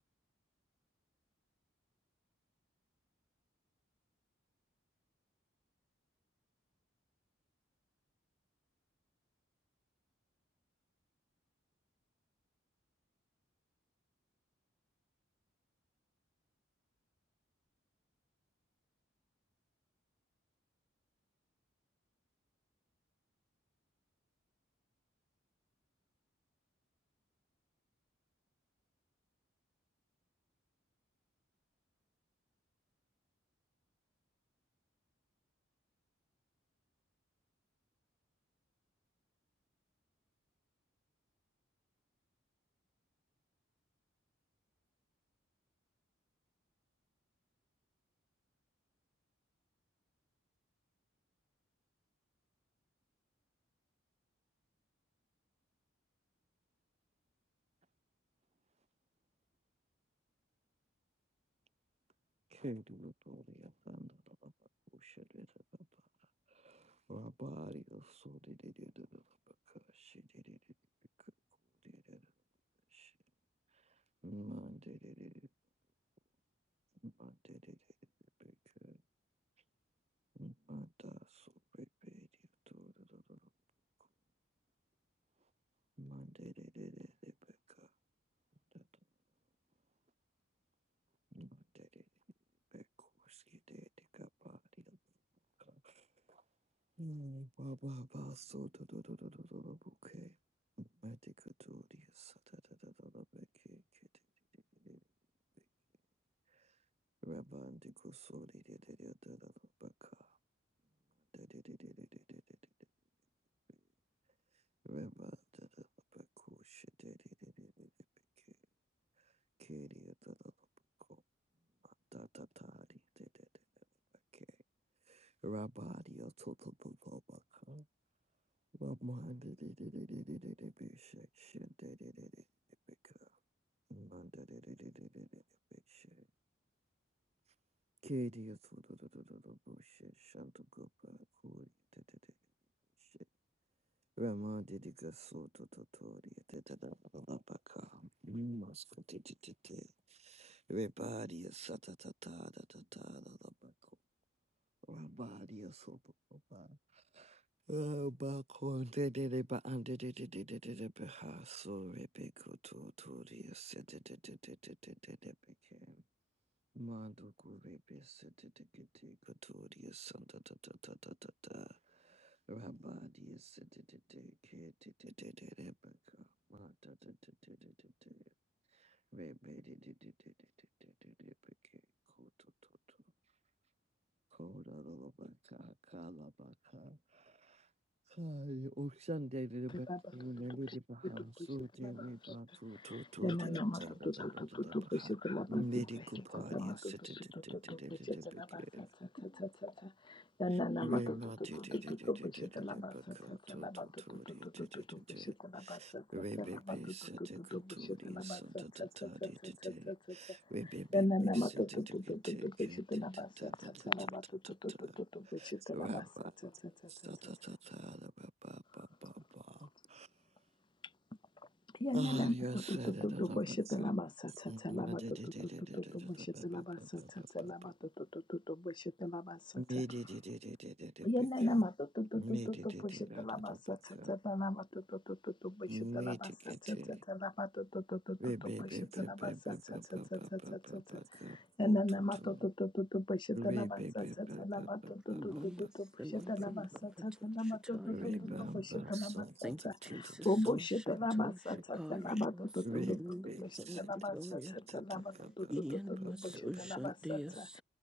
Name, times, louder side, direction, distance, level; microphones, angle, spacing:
voice 1, 62.5-64.5 64.9-65.5 66.5-69.2 69.7-70.6 71.2-71.3 71.8-72.2 72.9-73.1 74.2-75.5 77.0-77.8 78.4-78.5 78.8-79.0 80.4-82.3 82.7-83.4 86.0-87.9 88.7-88.8 91.3-92.0 92.7-95.0 95.6-96.4 97.0-100.4 100.8-103.8 104.8-105.0 107.2-109.5 109.8-110.4 111.3-112.4 114.8-115.9 116.1-117.9 119.6-120.4 121.1-121.2 121.8-123.5 124.3-124.5 125.1-127.9 128.7-132.4 133.0-133.3 133.9-135.4 135.7-136.3 138.0-142.0 144.2-153.9 154.9-156.0 156.3-157.4 157.7-166.0 166.7-177.2 177.4-178.2 178.7-180.3 180.8-181.5 182.2-182.3 182.9-183.0 184.3-187.7 188.1-195.2 195.5-198.9 200.5-214.1 214.4-215.0 215.2-216.4 216.9-220.1 221.9-224.0 224.3-227.7 229.5-231.7 232.1-234.1 235.7-237.0 238.2-242.5 243.3-245.7 246.1-246.5 247.9-250.4 251.5-251.6 252.6-255.5 256.2-256.3 257.3-257.4, right 1 dB, 30° right, 2.2 m, -47 dB
voice 2, 192.8-195.6 196.3-197.4 197.7-197.8 198.1-198.9 199.2-201.1 201.7-203.9 204.4-206.0 206.4-206.8 207.5-210.0 210.3-210.4 210.9-214.7 215.1-215.9 221.8-222.3 222.7-225.0 225.9-229.4 231.0-236.3 236.7-238.2 239.0-239.5 240.1-240.8 241.3-245.9 246.1-248.1 248.5-249.2 249.4-253.0 253.8-254.4 254.7-255.5 256.1-256.3 256.7-257.5, left 1 dB, 25° left, 1.0 m, -38 dB
voice 3, 245.1-245.7 246.0-246.9 247.1-248.5 249.4-253.3 253.5-254.6 255.5-257.6, equal, 5° right, 1.5 m, -45 dB
head